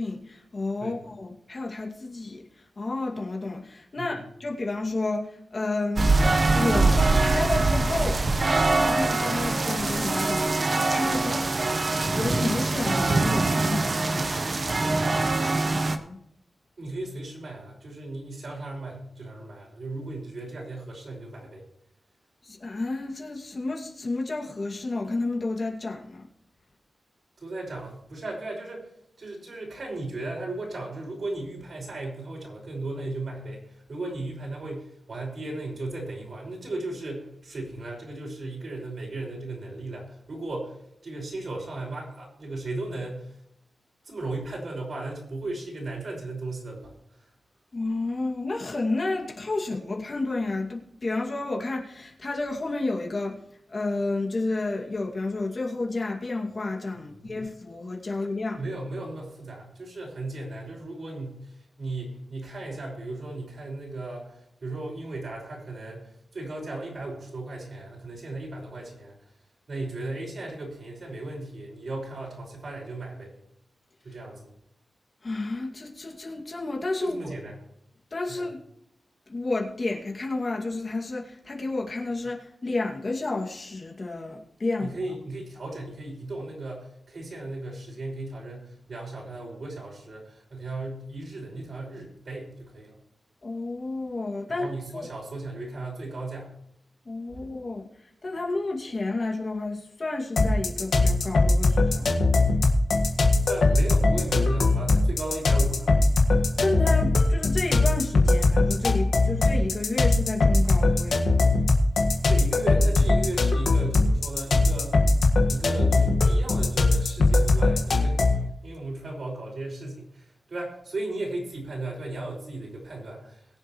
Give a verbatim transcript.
对，哦，还有他自己，哦，懂了懂了。那嗯就比方说，嗯，我拍了之后，然后他他他给你打广告，拍了之后，我的影响力有办法你可以随时买啊，就是你你想啥时候买就啥时候买啊，就如果你觉得这两天合适了，你就买呗。啊，这什么什么叫合适呢？我看他们都在涨啊。都在涨，不是啊，对啊，就是就是就是看你觉得它如果涨，就如果你预判下一步它会涨得更多，那你就买呗。如果你预判它会往下跌，那你就再等一会儿。那这个就是水平了，这个就是一个人的每个人的这个能力了。如果这个新手上来挖啊，这个谁都能这么容易判断的话，那就不会是一个难赚钱的东西了吧？哦，那很那靠什么判断呀？都比方说，我看它这个后面有一个，嗯、就是有，比方说有最后价、变化、涨跌幅和交易量。没有没有那么复杂，就是很简单，就是如果你你你看一下，比如说你看那个，比如说英伟达，它可能最高价到一百五十多块钱，可能现在一百多块钱，那你觉得哎现在这个便宜，现在没问题，你要看到长期发展就买呗，就这样子，啊，这这这这么，但是就这么简我单。但是我点开看的话，就是它是它给我看的是两个小时的变化。你可以你可以调整，你可以移动那个 K 线的那个时间，可以调整两小时、五个小时，可以调一日的，你就调日 day 就可以了。哦，然后但你缩小缩小，就会看到最高价。哦，但它目前来说的话，算是在一个比较高的位置上。呃，没有，我也没觉得什么，最高到一百五呢。但它就是这一段时间，比如说这一就是这一个月是在中高的位置。这一个月，那这一个月是一个怎么说呢？一个一个就是不一样的这个事情，对吧？因为因为我们川宝搞这些事情，对吧？所以你也可以自己判断，对吧？你要有自己的一个判断。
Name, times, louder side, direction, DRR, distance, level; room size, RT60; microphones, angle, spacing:
voice 1, 0.0-2.4 2.8-6.2 6.5-8.2 8.8-11.4 12.0-16.2 22.4-26.3 47.7-53.4 53.7-58.6 75.2-77.2 78.1-78.6 79.3-84.9 93.4-94.7 94.9-95.1 97.1-97.9 98.2-102.2 106.6-111.5, left 2 dB, 40° left, -1 dB, 2.3 m, -31 dB
sound 1, 6.0-16.0, right 3 dB, 40° right, 1.0 m, -23 dB
voice 2, 16.8-21.7 27.4-28.9 29.2-40.8 41.0-43.4 44.0-46.9 57.0-57.3 58.5-69.3 69.7-73.3 74.0-74.5 77.0-77.5 78.3-78.5 84.8-93.0 94.5-96.5 97.3-97.5 103.4-105.9 112.2-115.0 115.5-118.3 118.6-123.6, right 2 dB, 55° right, -1 dB, 5.7 m, -36 dB
sound 2, 100.4-118.5, left 2 dB, 75° left, 1.7 m, -21 dB
22.5 x 7.7 x 3.1 m, 0.74 s
wide cardioid pair, 125°, 0 cm